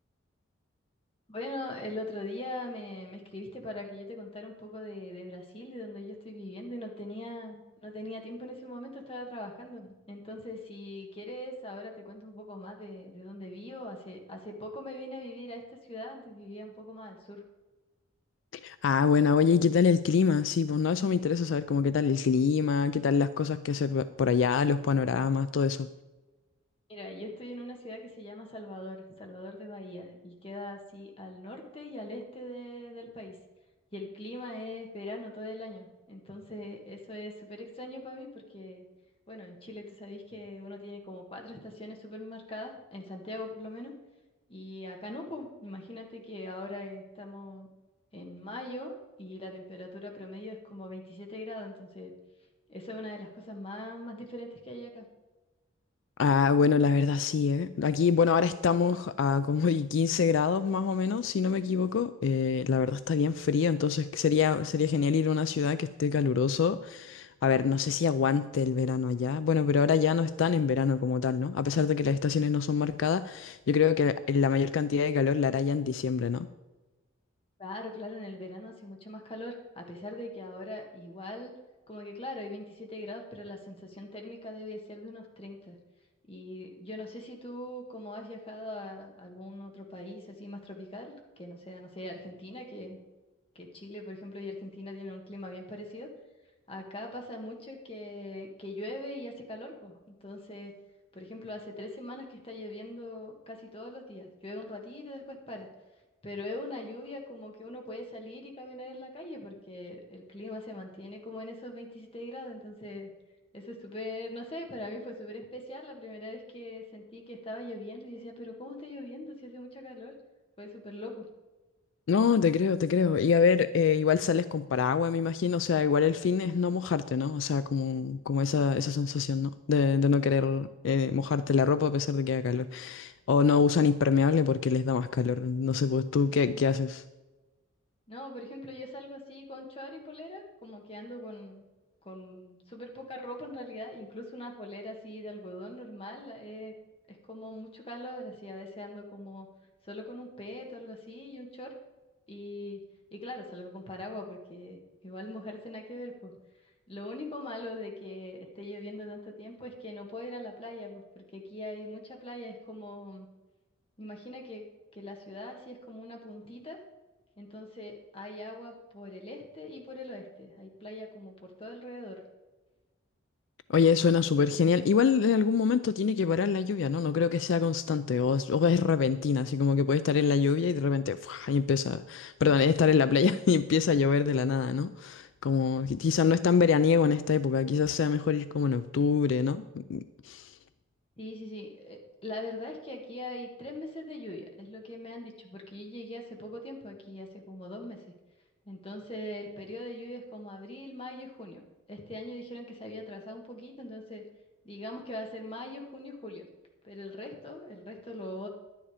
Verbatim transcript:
Bueno, el otro día me, me escribiste para que yo te contara un poco de, de Brasil, de donde yo estoy viviendo, y no tenía, no tenía tiempo en ese momento, estaba trabajando. Entonces, si quieres, ahora te cuento un poco más de, de dónde vivo. Hace, hace poco me vine a vivir a esta ciudad, antes vivía un poco más al sur. Ah, bueno, oye, ¿y qué tal el clima? Sí, pues no, eso me interesa saber, como qué tal el clima, qué tal las cosas que hacer por allá, los panoramas, todo eso. Mira, yo estoy en una ciudad que se llama Salvador, Salvador de Bahía, y queda así al norte y al este de- del país. Y el clima es verano todo el año. Entonces, eso es súper extraño para mí porque, bueno, en Chile tú sabes que uno tiene como cuatro estaciones súper marcadas, en Santiago por lo menos, y acá no, pues. Imagínate que ahora estamos en mayo y la temperatura promedio es como veintisiete grados, entonces, eso es una de las cosas más, más diferentes que hay acá. Ah, bueno, la verdad sí, ¿eh? Aquí, bueno, ahora estamos a como de quince grados más o menos, si no me equivoco. Eh, la verdad está bien frío, entonces sería, sería genial ir a una ciudad que esté caluroso. A ver, no sé si aguante el verano allá. Bueno, pero ahora ya no están en verano como tal, ¿no? A pesar de que las estaciones no son marcadas, yo creo que la mayor cantidad de calor la hará ya en diciembre, ¿no? Claro, claro, en el verano hace mucho más calor, a pesar de que ahora igual, como que claro, hay veintisiete grados, pero la sensación térmica debe ser de unos treinta. Y yo no sé si tú, como has viajado a algún otro país así más tropical, que no sea, no sé, Argentina, que, que Chile, por ejemplo, y Argentina tienen un clima bien parecido. Acá pasa mucho que, que llueve y hace calor, pues. Entonces, por ejemplo, hace tres semanas que está lloviendo casi todos los días. Llueve un ratito y después para. Pero es una lluvia como que uno puede salir y caminar en la calle porque el clima se mantiene como en esos veintisiete grados. Entonces, eso es súper, no sé, para mí fue súper especial la primera vez que sentí que estaba lloviendo y decía, pero ¿cómo está lloviendo si hace mucho calor? Fue súper loco. No, te creo, te creo. Y a ver, eh, igual sales con paraguas, me imagino. O sea, igual el fin es no mojarte, ¿no? O sea, como, como esa, esa sensación, ¿no? De, de no querer eh, mojarte la ropa a pesar de que haga calor. O no usan impermeable porque les da más calor. No sé, pues tú, ¿qué, qué haces? No, por ejemplo, yo salgo así con chor y polera, como que ando con, con súper poca ropa en realidad, incluso una polera así de algodón normal, eh, es como mucho calor, así a veces ando como solo con un peto, algo así, y un short, y, y claro, salgo con paraguas porque igual mojarse nada que ver, pues. Lo único malo de que esté lloviendo tanto tiempo es que no puedo ir a la playa, pues, porque aquí hay mucha playa, es como, imagina que, que la ciudad así es como una puntita, entonces hay agua por el este y por el oeste. Hay playa como por todo alrededor. Oye, suena súper genial. Igual en algún momento tiene que parar la lluvia, ¿no? No creo que sea constante o, es o es repentina, así como que puede estar en la lluvia y de repente, ¡fua! Y empieza, perdón, estar en la playa y empieza a llover de la nada, ¿no? Como que quizás no es tan veraniego en esta época, quizás sea mejor ir como en octubre, ¿no? Sí, sí, sí. eh, La verdad es que aquí hay tres meses de lluvia, es lo que me han dicho, porque yo llegué hace poco tiempo, aquí hace como dos meses. Entonces el periodo de lluvia es como abril, mayo y junio. Este año dijeron que se había atrasado un poquito, entonces digamos que va a ser mayo, junio, julio. Pero el resto, el resto lo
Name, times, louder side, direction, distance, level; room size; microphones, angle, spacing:
voice 1, 1.3-17.4 26.9-33.4 33.9-38.8 39.3-43.9 44.5-47.7 48.1-52.1 52.7-55.0 77.6-81.5 81.9-85.8 86.3-93.0 93.5-96.1 96.7-100.7 101.1-105.7 106.2-113.1 113.5-120.1 120.6-121.3 138.1-141.6 142.0-146.7 147.1-149.5 149.8-151.7 152.3-152.8 153.1-154.8 155.0-156.3 156.6-163.3 164.0-164.7 164.9-166.8 167.4-172.2 191.2-198.1 198.6-204.2 204.6-206.5 206.8-208.5, left 1 dB, 30° left, 1.6 m, -42 dB
voice 2, 18.6-25.9 56.2-76.5 122.1-137.0 173.7-190.6, left 6 dB, 70° left, 0.3 m, -25 dB
11.0 x 9.9 x 4.9 m
head